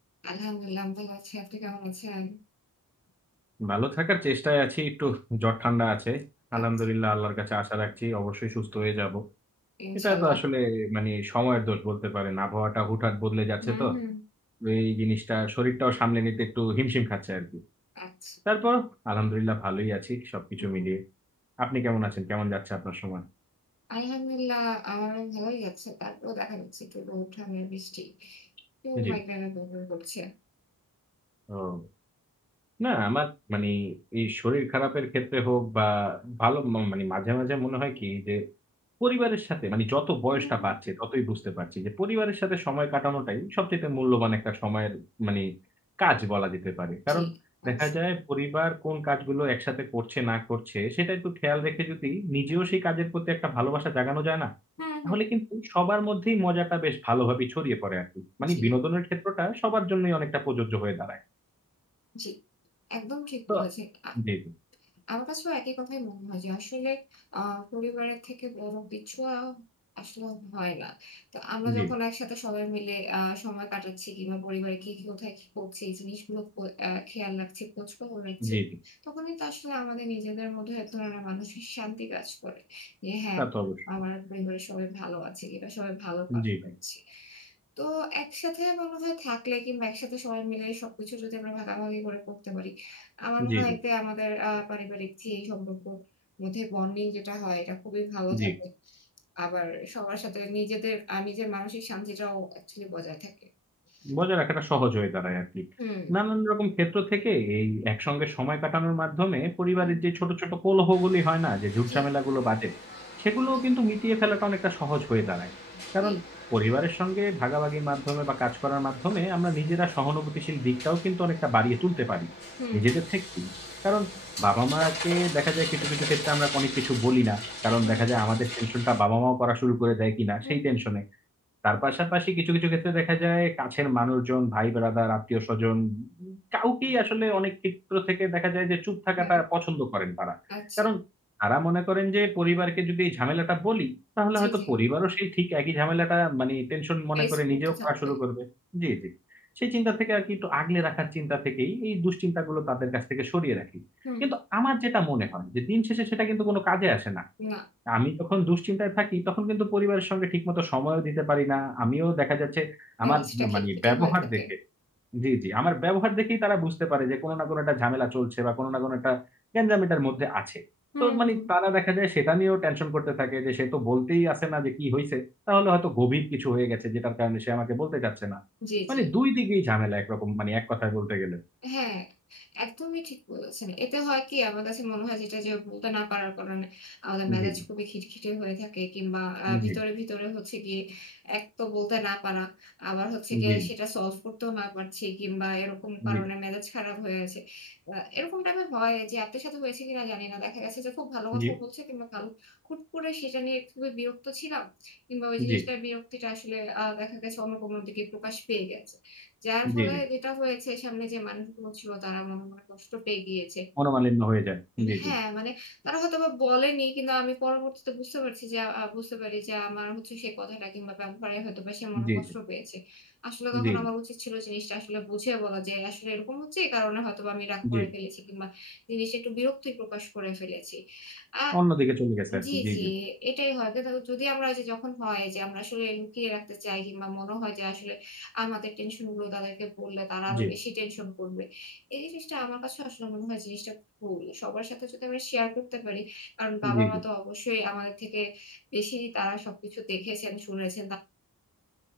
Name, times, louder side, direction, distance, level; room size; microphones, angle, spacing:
voice 1, 0.2-2.4 6.5-6.7 9.8-10.4 13.6-14.2 18.0-18.4 20.6-21.0 23.9-28.5 28.8-30.4 40.3-40.8 47.1-47.3 47.6-47.9 54.8-55.3 58.4-58.8 62.1-62.4 62.9-64.2 65.1-69.6 70.0-78.6 78.9-83.4 83.9-96.0 96.4-98.7 99.4-103.3 104.0-104.1 105.8-106.1 109.8-110.0 111.8-112.1 113.5-113.6 116.0-116.2 122.6-122.9 127.8-128.2 130.4-130.9 139.2-139.4 140.5-140.9 144.3-144.7 147.1-148.1 154.0-154.3 157.4-157.7 163.0-164.5 170.9-171.5 178.6-179.1 181.6-213.7 214.8-231.6 232.3-243.8 244.0-251.0, left 2 dB, 45° left, 1.8 m, -33 dB
voice 2, 3.6-6.2 6.5-9.3 9.9-14.0 14.6-17.6 18.5-21.0 21.6-23.2 29.0-29.2 31.5-31.8 32.8-38.5 39.0-45.5 46.0-47.3 47.6-54.5 55.0-58.0 58.4-61.2 63.5-63.7 64.2-64.4 71.7-71.9 78.4-78.7 83.4-83.7 86.3-86.6 93.4-93.8 98.3-98.5 104.0-105.6 106.1-112.7 113.2-115.5 115.9-116.2 116.5-122.3 122.7-123.5 123.8-131.0 131.6-140.4 140.8-141.0 141.4-148.5 148.7-149.1 149.6-153.6 154.2-157.2 157.9-164.4 165.1-169.2 169.5-170.6 171.0-178.4 178.9-181.4 187.3-187.5 189.5-189.8 193.3-193.7 196.0-196.2 201.3-201.5 205.4-205.6 209.6-210.0 213.8-215.1 221.9-222.2 223.5-223.9 227.6-227.9 231.5-232.9 240.3-240.5 246.6-246.9, equal, 5° right, 1.5 m, -27 dB
washington airspace mcdonalds, 110.9-129.0, left 1 dB, 25° left, 4.6 m, -39 dB
6.7 x 6.0 x 3.6 m
wide cardioid pair, 55°, 37 cm